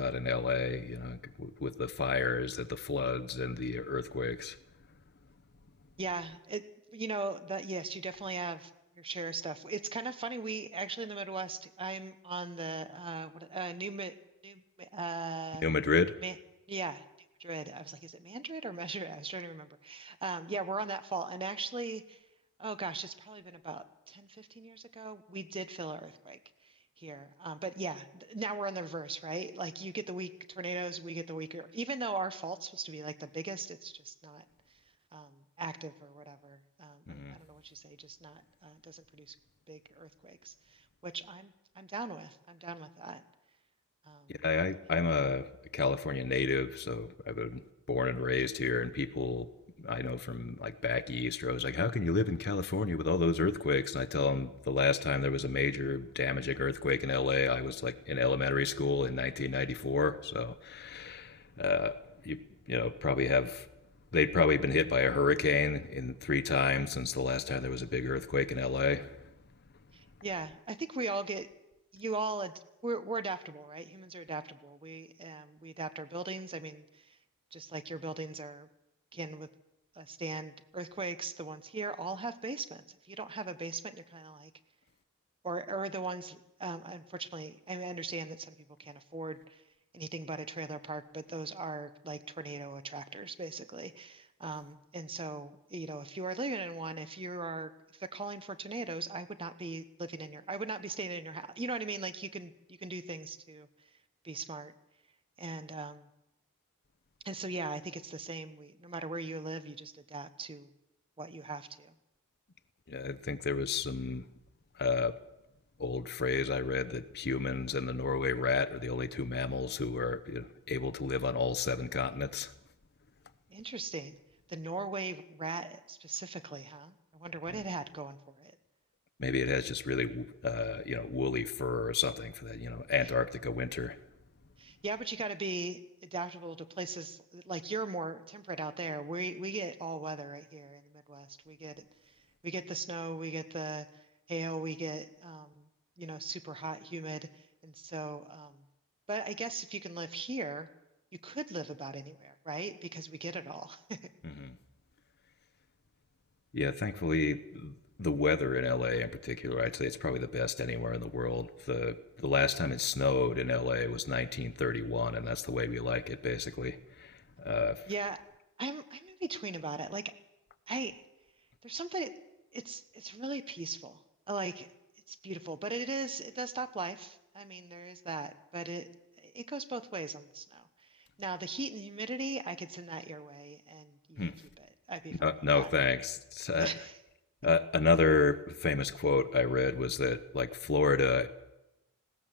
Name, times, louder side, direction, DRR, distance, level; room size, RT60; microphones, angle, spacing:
voice 1, 0.0-4.6 15.6-16.1 37.1-37.4 44.3-45.5 45.7-47.6 47.9-49.5 49.8-62.0 62.2-62.4 62.7-63.7 64.1-69.2 112.9-114.2 114.8-115.1 115.8-122.5 127.5-127.6 129.2-134.0 154.2-154.6 156.5-157.7 158.0-167.8 184.2-184.3 185.2-186.7 187.4-191.3, left 4 dB, 45° left, 12 dB, 0.8 m, -31 dB
voice 2, 6.0-6.6 6.9-8.7 9.0-14.1 14.4-15.6 16.2-16.3 16.7-17.0 17.4-22.2 22.6-26.4 26.6-34.4 35.1-39.3 39.7-43.2 44.0-44.4 69.9-71.5 71.9-72.5 72.8-76.8 77.5-78.7 79.1-79.5 79.9-84.5 85.4-89.6 89.9-103.7 104.2-104.7 105.4-106.1 107.2-110.7 111.2-111.9 123.5-124.2 124.5-128.5 134.6-141.9 142.4-145.7 146.0-148.6 149.1-150.7 151.2-154.0 167.9-168.2 168.6-170.1 170.7-171.0 171.6-172.1 172.5-174.0 174.3-174.7 175.1-178.9 179.2-180.6 180.9-184.2 184.6-185.2 185.6-185.7 186.5-186.9, right 3 dB, 25° right, 13 dB, 1.1 m, -39 dB
19.5 x 17.5 x 7.6 m, 0.90 s
head